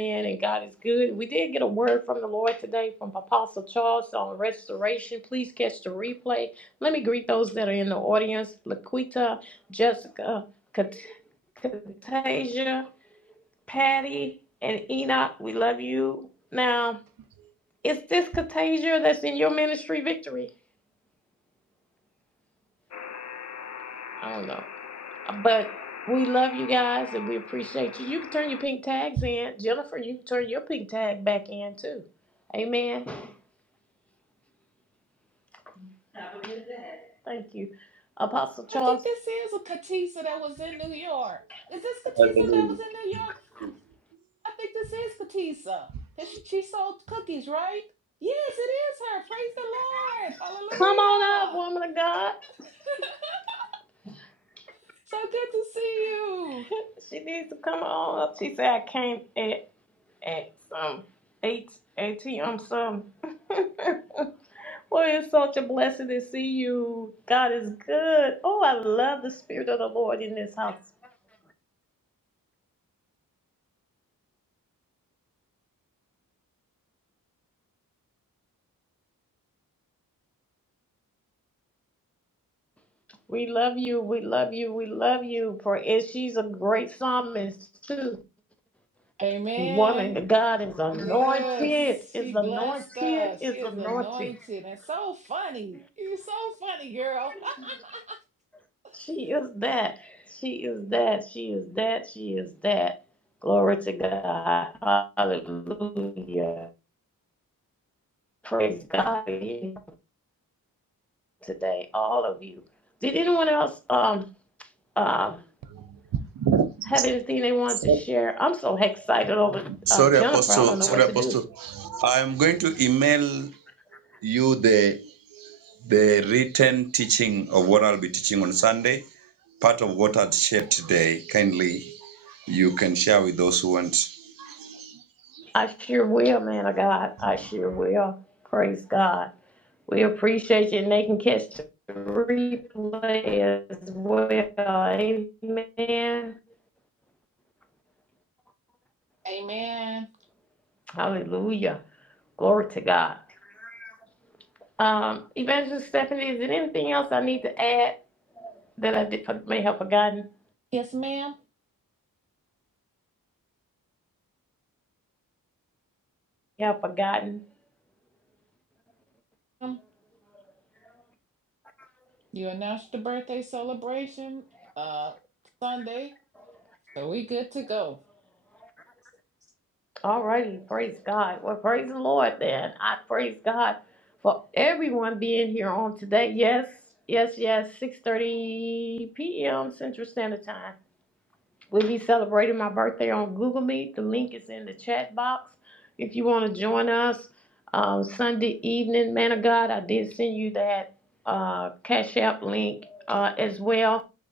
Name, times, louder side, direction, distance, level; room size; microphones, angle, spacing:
voice 1, 0.0-10.4 10.7-11.1 11.6-12.9 13.7-14.3 14.6-17.0 17.8-20.5 24.2-24.6 25.3-32.0 32.5-33.3 35.8-35.9 36.1-37.7 38.2-39.0 49.9-50.1 50.7-52.4 56.7-59.6 60.2-61.0 61.4-61.6 62.0-64.3 64.6-70.7 83.3-87.6 87.8-88.2 89.6-94.3 98.9-103.0 103.4-106.7 108.4-109.8 111.4-112.6 113.0-114.3 115.0-115.4 116.9-121.3 135.5-138.1 138.5-139.3 139.9-146.3 150.9-151.8 152.4-153.2 153.6-153.9 154.8-157.9 158.4-158.5 158.8-160.3 166.6-167.4 176.9-177.0 180.0-183.8 184.2-186.8 187.1-190.7 191.7-195.4 196.0-197.3 197.7-200.9 201.3-204.0, equal, 5° left, 0.9 m, -26 dB
Alarm, 22.9-28.6, left 7 dB, 50° left, 0.6 m, -40 dB
voice 2, 38.7-41.4 41.7-43.3 44.4-45.9 46.2-47.9 48.2-51.6 52.7-53.7 54.7-54.8 55.1-56.8 89.2-90.2 90.9-91.7 92.2-98.2 98.8-99.0 149.2-150.1 160.7-161.4 169.6-169.8 172.3-174.4 174.8-175.2 175.6-176.1 177.0-178.0, right 4 dB, 20° right, 0.4 m, -32 dB
voice 3, 42.2-42.7 43.6-43.7 46.3-46.4 116.4-117.0 117.8-118.0 119.9-123.5 124.2-125.1 125.4-125.6 125.8-129.0 129.6-135.0 135.3-135.4, right 8 dB, 70° right, 0.7 m, -22 dB
6.3 x 3.2 x 2.6 m
cardioid pair, 70°, 35 cm